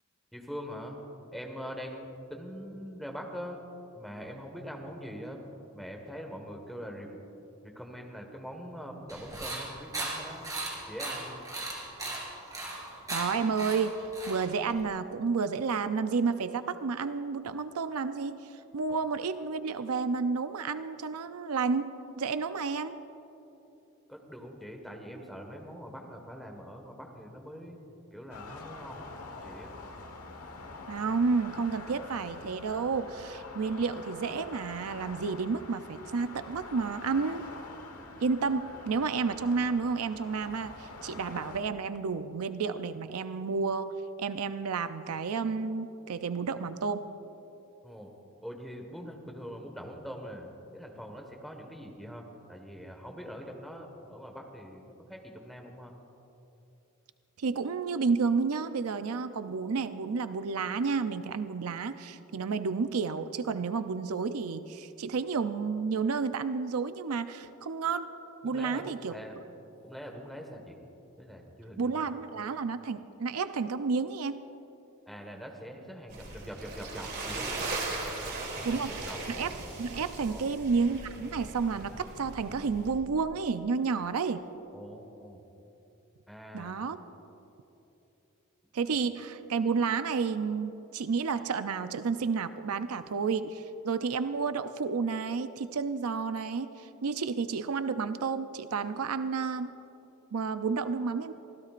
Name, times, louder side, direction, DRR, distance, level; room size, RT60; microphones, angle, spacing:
voice 1, 0.3-1.0 1.3-3.6 3.9-5.5 5.7-7.2 7.7-10.5 10.9-11.5 18.9-19.0 24.1-27.8 28.1-29.1 29.4-29.7 47.8-48.1 48.4-55.9 68.4-69.3 69.8-70.8 71.2-72.0 75.1-79.2 80.2-80.5 84.7-85.4 86.3-86.8, equal, ahead, 2 dB, 1.4 m, -43 dB
sound 1, 9.1-14.8, right 2 dB, 15° right, 3.1 m, -37 dB
voice 2, 13.1-14.0 14.3-23.0 30.9-37.5 38.2-47.1 57.4-68.1 68.4-69.1 71.8-74.4 78.6-79.0 79.3-79.5 79.8-84.4 86.5-87.0 88.7-99.7 100.3-101.3, right 5 dB, 75° right, 11 dB, 0.5 m, -31 dB
sound 2, 28.3-41.6, left 3 dB, 80° left, 1.3 m, -45 dB
sound 3, 76.1-82.9, right 2 dB, 50° right, 2.7 m, -38 dB
25.5 x 16.0 x 2.5 m, 3.0 s
head